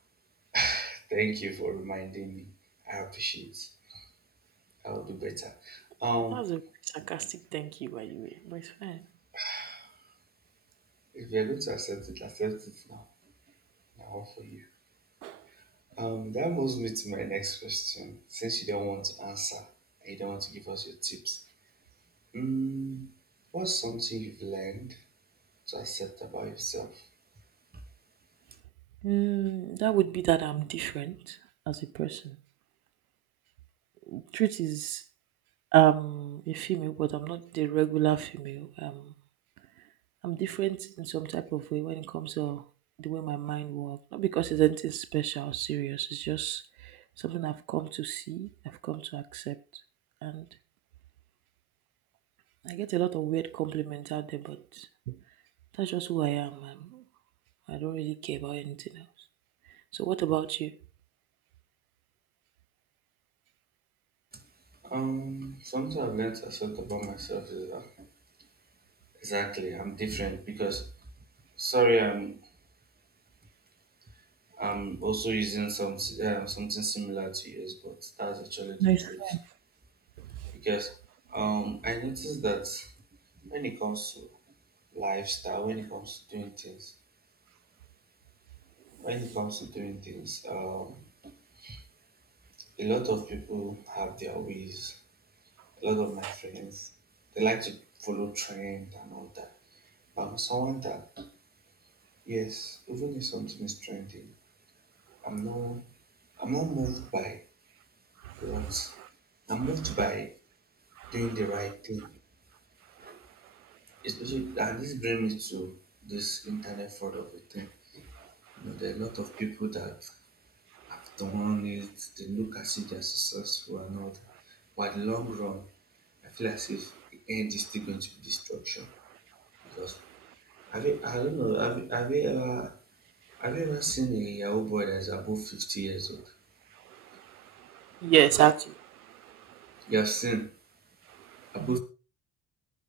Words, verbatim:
Thank you for reminding me. I appreciate. I'll do better. That Um, was a very sarcastic thank you, by the way, but it's fine. if you're going to accept it, accept it now. Now, what for you? Um, that moves me to my next question. Since you don't want to answer and you don't want to give us your tips, mm, what's something you've learned to accept about yourself? Mm, that would be that I'm different as a person. Truth is, I'm a female, but I'm not the regular female. Um, I'm different in some type of way when it comes to the way my mind works. Not because it's anything special or serious. It's just something I've come to see, I've come to accept, and I get a lot of weird compliments out there. But that's just who I am. I'm, I don't really care about anything else. So, what about you? Um, something I've learned to accept about myself is that exactly I'm different because sorry, I'm I'm also using some uh, something similar to yours, but that's actually the Nice. truth because um I noticed that when it comes to lifestyle, when it comes to doing things, when it comes to doing things, um, a lot of people have their ways. A lot of my friends they like to follow trend and all that. But I'm someone that yes, even if something is trending, I'm not I'm not moved by what I'm moved by doing the right thing. Especially and this brings me to this internet fraud of a thing. You know, there are a lot of people that have done it, they look as if they're successful and all that. But in the long run, I feel as if the end is still going to be destruction. Because have you, I don't know, have, you- have you ever have you ever seen a Yahoo boy that's above fifty years old? Yes, actually. You have seen above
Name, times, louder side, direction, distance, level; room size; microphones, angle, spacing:
voice 1, 0.5-2.5 2.8-4.1 4.8-6.5 9.3-9.9 11.1-13.1 14.0-14.7 15.9-19.7 20.0-21.4 22.3-23.1 23.5-25.0 25.7-27.1 64.3-64.4 64.8-68.1 69.2-70.9 71.6-72.5 74.6-79.4 80.5-81.0 81.3-82.9 83.4-84.3 84.9-86.9 89.0-91.8 92.8-95.0 95.8-96.9 97.3-99.8 100.2-101.3 102.3-104.3 105.2-105.9 106.4-107.4 108.4-108.9 109.5-110.4 111.1-112.2 113.0-113.2 114.0-120.1 120.9-125.7 126.2-128.9 129.6-130.0 130.7-132.8 133.4-136.3 139.9-140.6 141.5-141.8, right 3 dB, 20° right, 2.9 m, -33 dB
voice 2, 6.9-9.0 15.2-15.4 29.0-31.4 31.7-32.2 34.1-35.0 35.7-39.0 40.2-42.6 43.0-46.6 47.2-48.5 48.8-49.6 50.2-50.4 52.7-55.1 55.8-56.7 57.7-59.0 59.9-60.7 78.8-79.4 96.2-96.3 108.3-108.4 111.0-111.2 138.0-138.7 141.6-141.8, right 13 dB, 80° right, 0.8 m, -29 dB
14.5 x 10.0 x 4.3 m
figure-of-eight pair, 55°, 43 cm